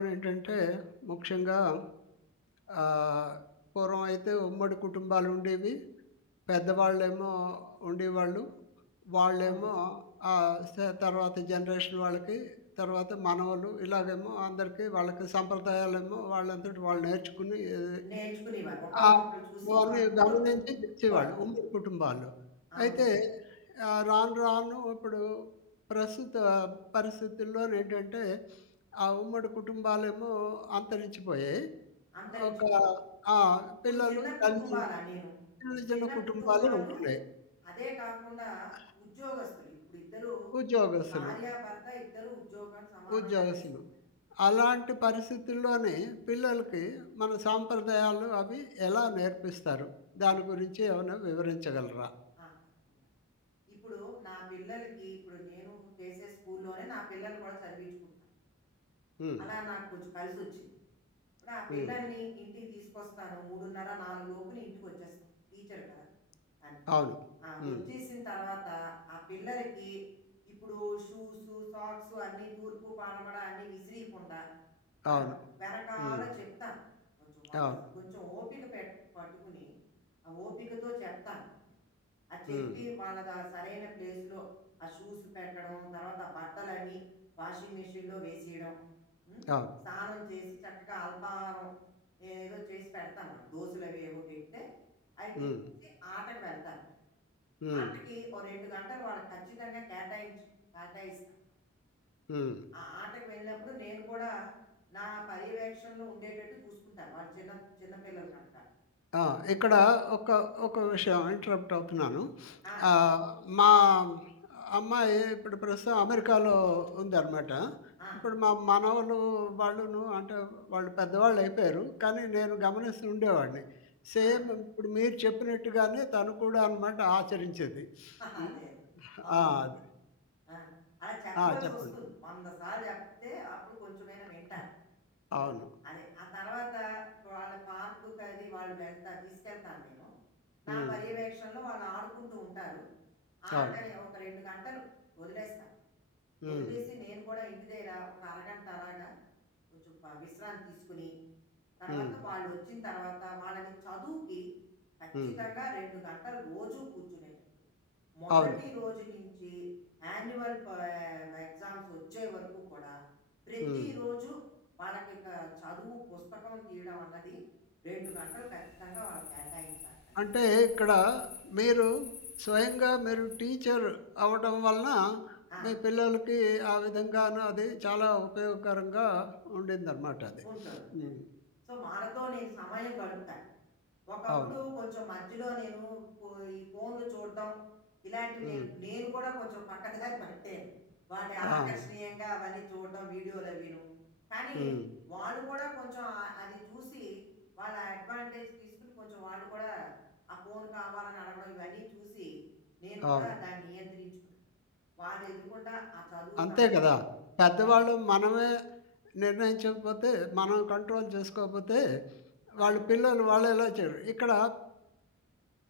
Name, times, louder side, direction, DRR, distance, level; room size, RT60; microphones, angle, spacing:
voice 1, 0.0-1.8 2.7-3.4 3.8-5.8 6.5-8.5 9.1-18.0 18.9-19.2 19.6-20.6 21.0-22.3 22.8-23.4 23.7-25.5 25.9-28.4 28.9-31.7 32.4-34.8 35.6-37.2 40.5-41.3 43.1-43.8 44.4-49.9 50.1-52.1 59.2-59.5 61.7-61.9 66.9-67.2 67.6-67.8 75.0-75.4 76.0-76.3 77.5-77.8 82.5-82.8 89.5-89.7 95.4-95.6 97.6-97.9 102.3-102.6 109.1-114.2 114.5-117.7 118.2-123.6 124.1-128.5 129.0-129.8 131.4-131.6 131.8-131.9 135.3-135.7 140.7-141.0 143.5-143.7 146.4-146.8 151.9-152.2 155.1-155.4 158.3-158.6 163.6-163.9 170.2-172.1 172.4-180.4 180.9-181.3 184.3-184.5 188.4-188.7 191.4-191.8 194.5-194.8 203.0-203.3 206.4-207.0 207.4-208.6 209.1-212.0 212.5-214.5, left 5 dB, 90° left, 15 dB, 0.5 m, -29 dB
voice 2, 18.0-20.5 21.0-21.2 22.7-23.0 32.1-32.5 33.9-35.3 35.9-37.0 37.6-40.5 41.1-43.6 52.4-52.5 53.7-57.9 59.4-60.6 61.4-65.1 65.5-66.0 66.6-66.7 67.4-70.0 70.4-74.4 75.0-75.2 75.6-76.8 77.2-78.9 79.1-79.7 80.2-81.4 82.3-84.5 84.8-87.0 87.4-88.7 89.2-89.4 89.8-91.7 92.2-94.7 95.2-95.4 95.8-96.9 97.7-100.3 100.7-101.2 102.7-104.5 104.9-108.4 109.6-109.8 112.6-113.0 118.0-118.3 124.2-124.4 128.2-128.7 129.2-129.5 130.5-130.7 131.0-134.6 135.3-135.5 135.8-140.1 140.6-142.8 143.4-144.8 145.2-145.7 146.4-149.1 149.7-151.1 151.8-154.5 155.0-157.3 158.1-159.7 160.0-163.0 163.5-164.4 164.8-167.4 167.8-170.2 175.5-175.7 180.4-181.1 181.7-183.4 184.1-187.5 188.0-190.7 191.1-193.8 194.3-194.8 195.1-197.2 197.6-199.9 200.3-202.4 202.8-204.1 205.0-207.0 212.6-212.7, left 1 dB, 20° left, -5 dB, 3.4 m, -43 dB
sound 1, 168.0-173.4, left 8 dB, 55° left, 1.1 m, -47 dB
9.2 x 5.0 x 4.9 m, 0.83 s
head